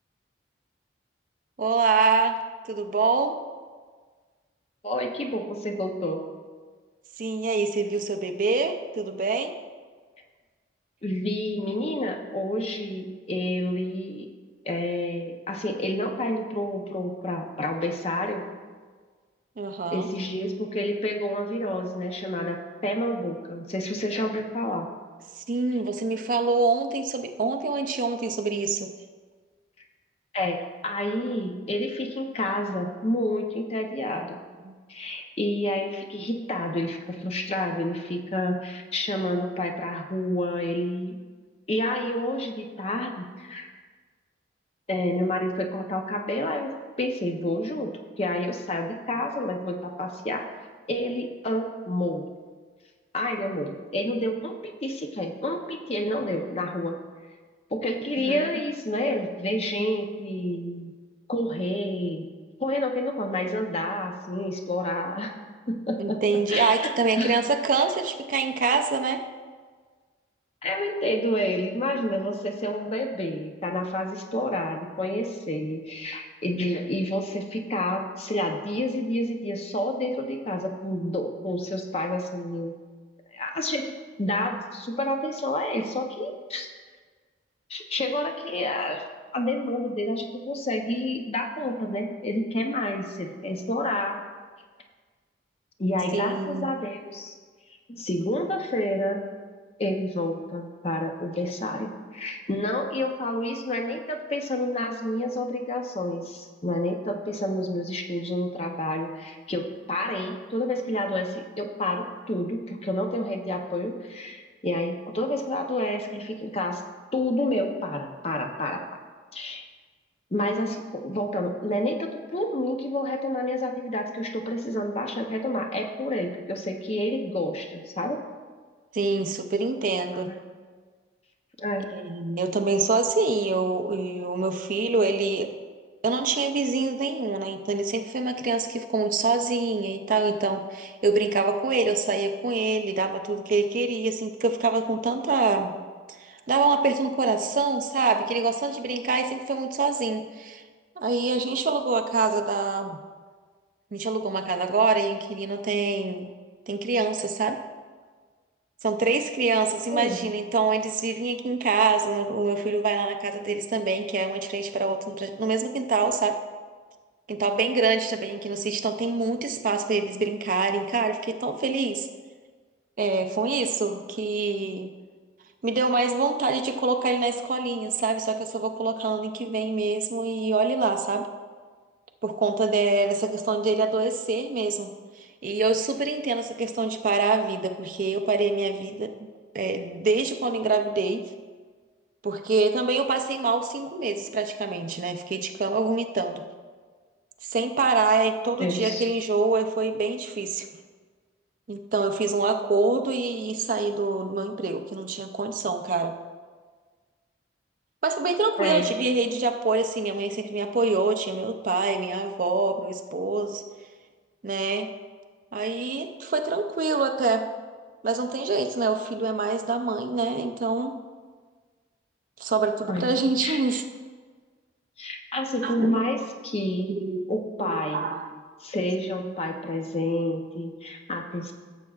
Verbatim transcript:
Olá, tudo bom? Oi, que bom que você voltou. Sim, e aí, você viu seu bebê? Tudo bem? Vi, menina, hoje ele, é, assim, ele não tá indo pro, pro, para o berçário Aham. esses dias porque ele pegou uma virose, né, chamada pé mal-boca. Não sei se você já ouviu falar. Sim, você me falou ontem sobre, ontem ou anteontem sobre isso. É, aí ele fica em casa muito entediado. E aí ele fica irritado, ele fica frustrado, ele fica chamando o pai pra rua, ele... E aí hoje de tarde É, meu marido foi cortar o cabelo, aí eu pensei, vou junto, porque aí eu saio de casa, levo ele para passear. Ele amou. Ai, ele amou. Ele não deu um piti sequer, um piti ele não deu na rua. Porque ele queria Uhum. isso, né? Ver gente, correr. Correr não tem não, mas andar, assim, explorar. Entendi. Ai, que também a criança cansa de ficar em casa, né? Eu entendo ele. Imagina você ser um bebê, tá na fase explorar, de conhecer. E, de- e você ficar, sei lá, dias e dias e dias só dentro de casa com, do- com seus pais, assim. A gente dá super atenção a ele, só que chega a hora que a, a demanda dele a gente não consegue dar conta, né? Ele quer mais, ele quer explorar. E aí, graças a Sim. Deus, segunda-feira ele volta para o berçário. Não, e eu falo isso não é nem tanto pensando nas minhas obrigações, não é nem tanto pensando nos meus estudos ou no trabalho, que eu parei, toda vez que ele adoece, eu paro tudo, porque eu não tenho rede de apoio, e aí toda vez que ele adoece, que ele fica em casa, tudo meu para, para, para. Mas assim, voltando, não é nem tanto por mim que vou retomar minhas atividades que eu estou precisando bastante retomar, é por ele, porque eu sei que ele gosta, sabe? Sim, super entendo. É. Eu também sou assim. Eu, e o meu filho, ele, eu não tinha vizinhos nenhum, né? Então ele sempre foi uma criança que ficou muito sozinha e tal. Então eu brincava com ele, eu saía com ele, dava tudo que ele queria, assim, porque eu ficava com tanta dava um aperto no coração, sabe? Que ele gostava de brincar e sempre foi muito sozinho. Aí a gente alugou a casa da. A gente alugou uma casa agora e o inquilino tem, tem criança, sabe? São três crianças, imagina. Hum. Então eles vivem aqui em casa. O meu filho vai lá na casa deles também, que é uma de frente para a outra, no mesmo quintal, sabe? Quintal bem grande também aqui no sítio, então tem muito espaço para eles brincarem. Cara, eu fiquei tão feliz. É, foi isso que me deu mais vontade de colocar ele na escolinha, sabe? Só que eu só vou colocar no ano que vem mesmo e olhe lá, sabe? Por conta de- dessa questão dele adoecer mesmo. E eu super entendo essa questão de parar a vida, porque eu parei minha vida é, desde quando engravidei, porque também eu passei mal cinco meses praticamente, né? Fiquei de cama vomitando. Sem parar, e todo dia aquele Deus. enjoo aí foi bem difícil. Então eu fiz um acordo e, e saí do, do meu emprego, que não tinha condição, cara. Mas foi bem tranquilo, eu tive É. rede de apoio, assim, minha mãe sempre me apoiou, tinha meu pai, minha avó, meu esposo, né? Aí foi tranquilo até. Mas não tem jeito, né? O filho é mais da mãe, né? Então sobra tudo pra É. gente mesmo. Assim, por mais que o pai seja um pai presente,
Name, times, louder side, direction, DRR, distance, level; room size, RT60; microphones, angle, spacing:
voice 1, 1.6-2.4 2.7-3.4 7.2-9.5 19.6-20.1 25.4-28.9 34.6-34.7 58.2-58.5 66.0-69.3 96.1-96.7 128.9-130.3 131.9-135.5 136.0-145.7 146.2-150.6 151.0-153.0 153.9-156.3 156.7-157.6 158.8-166.4 167.3-172.1 173.0-174.9 175.6-181.3 182.2-189.3 189.5-191.2 192.2-196.4 197.5-200.7 201.7-206.2 208.0-213.6 214.4-214.9 215.5-217.5 218.0-220.9 222.4-223.8 225.6-226.1 226.9-227.3 227.6-228.3, right 4 dB, 50° right, 7 dB, 0.4 m, -25 dB
voice 2, 4.8-6.2 11.0-14.3 14.6-18.4 19.9-24.9 30.3-34.4 34.9-41.2 41.7-43.7 44.9-46.7 47.0-50.5 50.9-52.3 53.1-57.0 57.7-60.9 61.3-62.3 62.6-65.3 65.7-66.2 66.5-66.9 67.2-67.4 70.6-82.7 83.3-83.9 84.2-86.7 87.7-89.0 89.3-94.2 95.8-97.3 97.9-99.2 99.8-116.9 117.1-118.8 119.3-119.6 120.3-128.2 130.3-130.4 131.6-131.9 159.9-160.2 198.6-199.1 208.6-208.9 222.9-223.1 223.4-223.6 225.0-226.2 226.4-227.0 227.3-228.1 228.6-231.5, left 1 dB, 35° left, 4 dB, 0.7 m, -29 dB
14.0 x 7.3 x 2.4 m, 1.5 s
head